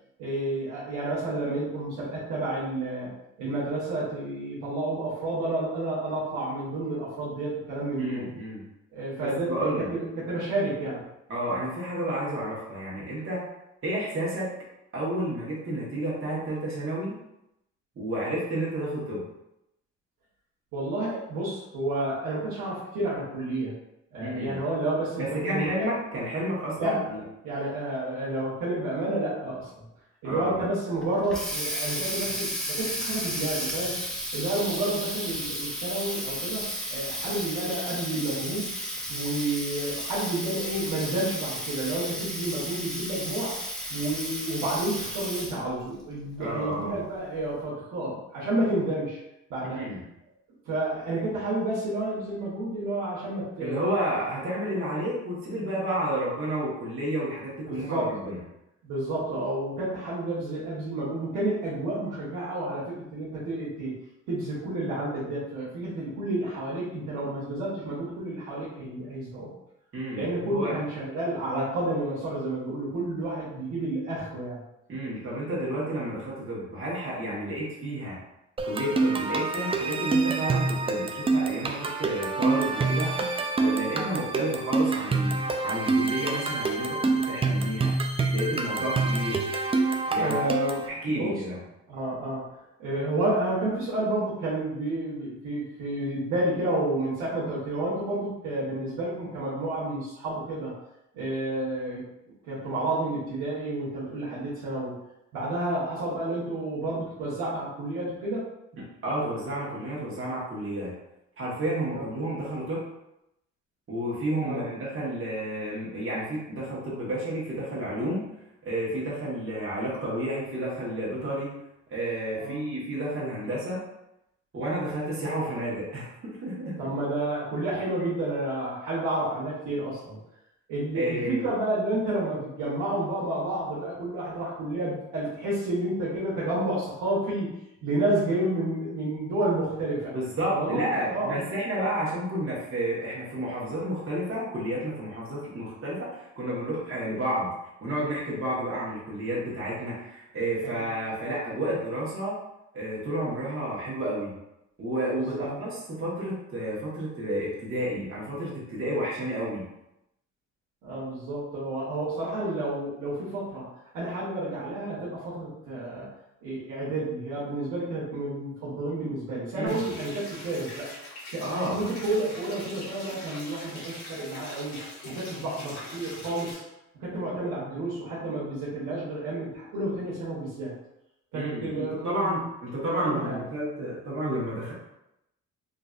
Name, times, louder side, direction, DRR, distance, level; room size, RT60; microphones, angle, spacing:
voice 1, 0.2-3.1 3.4-8.3 8.9-11.0 20.7-23.7 24.1-25.9 26.8-27.0 27.4-29.8 30.2-33.9 34.3-36.6 36.9-38.7 39.1-43.5 43.9-49.2 49.5-49.9 50.6-53.8 57.9-58.2 58.8-64.0 64.3-69.5 70.1-74.6 90.2-91.3 91.9-92.5 92.8-100.7 101.1-102.0 102.5-105.0 105.3-108.5 111.9-112.1 114.4-114.7 122.4-122.6 126.8-130.2 130.7-137.5 137.8-140.1 140.5-141.4 150.6-150.9 155.4-155.5 160.8-163.7 163.9-166.1 166.4-170.9 171.3-174.8 175.0-176.6 177.0-180.7 181.3-182.5 182.9-183.4, right 1 dB, 90° right, -9 dB, 1.1 m, -30 dB
voice 2, 8.0-8.6 9.2-9.9 11.3-13.5 13.8-14.5 14.9-17.2 18.0-19.2 24.2-24.6 25.2-27.2 30.2-30.6 46.4-47.0 49.7-50.0 53.6-58.4 69.9-70.8 74.9-78.2 78.6-83.1 83.6-87.9 88.3-89.4 90.0-90.4 90.9-91.6 109.0-110.9 111.4-112.8 113.9-118.3 118.6-121.5 121.9-123.8 124.5-126.8 130.9-131.5 140.1-147.5 147.8-152.4 152.7-154.4 154.8-159.7 169.5-169.8 171.4-171.8 181.3-184.7, right 1 dB, 45° right, -6 dB, 1.4 m, -31 dB
Water tap faucet, 31.0-45.7, equal, ahead, 0.7 m, -33 dB
sound 1, 78.6-90.9, right 3 dB, 20° right, 0.3 m, -27 dB
sound 2, 169.7-176.5, left 1 dB, 70° left, 1.5 m, -42 dB
3.8 x 2.6 x 2.4 m, 0.84 s
cardioid pair, 90°, 30 cm